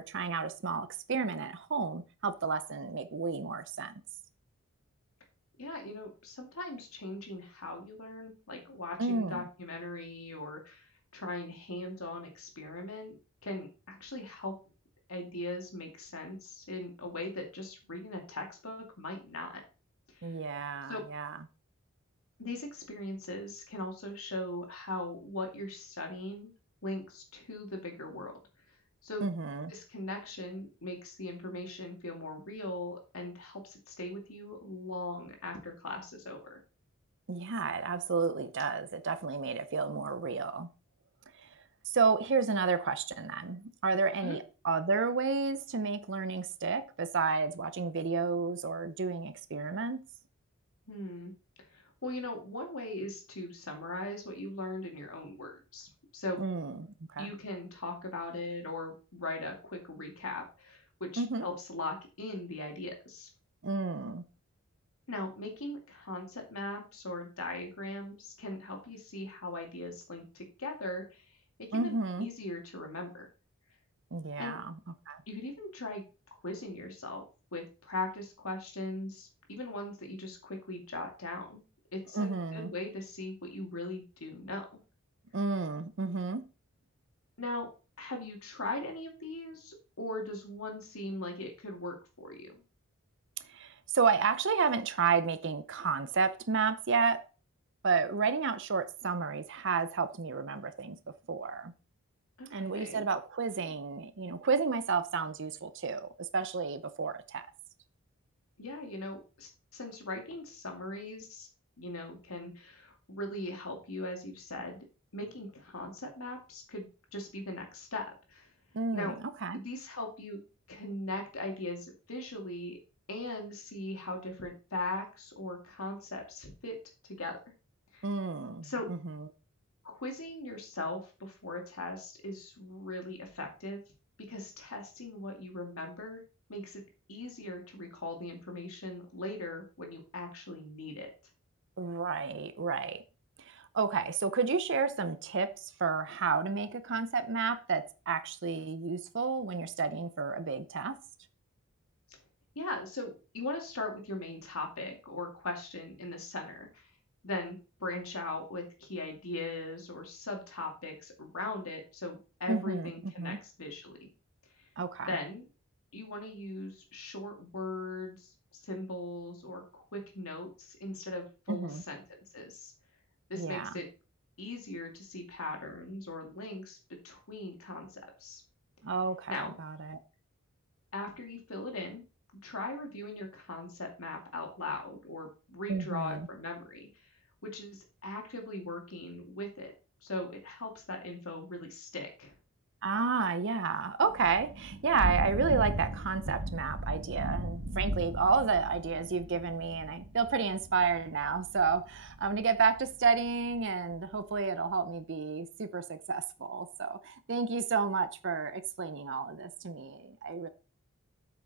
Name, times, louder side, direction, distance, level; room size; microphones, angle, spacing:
voice 1, 0.0-3.9 9.0-9.4 20.2-21.4 29.2-29.7 37.3-40.7 41.4-41.5 41.9-50.0 56.4-57.3 61.2-61.5 63.6-64.2 71.7-72.3 74.1-74.7 75.1-75.2 82.1-82.7 85.3-86.5 93.5-97.2 97.8-101.0 101.3-101.7 102.5-107.5 118.7-119.1 119.4-119.6 128.0-129.3 141.8-143.0 143.5-151.0 162.5-163.4 164.8-165.1 171.5-171.8 173.3-173.7 178.8-180.0 185.7-186.3 192.8-210.5, right 5 dB, 60° right, 0.7 m, -31 dB
voice 2, 5.6-13.1 13.4-14.5 15.1-19.5 20.1-20.4 20.9-21.0 22.4-26.5 26.8-28.3 29.0-29.3 29.7-36.6 44.2-44.4 50.9-51.3 51.7-56.4 57.2-63.3 65.1-71.2 71.7-73.3 74.4-74.6 75.3-76.0 76.4-77.2 77.5-81.6 81.9-84.7 87.4-87.7 88.0-92.6 102.4-103.0 103.6-103.8 108.6-111.5 111.8-114.8 115.1-118.5 118.9-119.1 119.5-120.4 120.7-122.8 123.1-126.8 127.1-127.3 127.9-128.1 128.6-128.9 129.8-133.8 134.3-136.2 136.5-136.8 137.1-141.1 152.6-156.9 157.2-164.1 165.1-165.5 165.9-168.3 168.6-172.0 172.3-172.7 173.3-173.9 174.4-176.8 177.0-178.4 179.3-179.6 180.9-182.1 182.4-187.1 187.4-189.7 190.0-192.3, left 2 dB, 80° left, 2.4 m, -40 dB
Thunder / Rain, 194.0-203.6, right 1 dB, 85° right, 1.9 m, -38 dB
8.2 x 5.9 x 4.1 m
head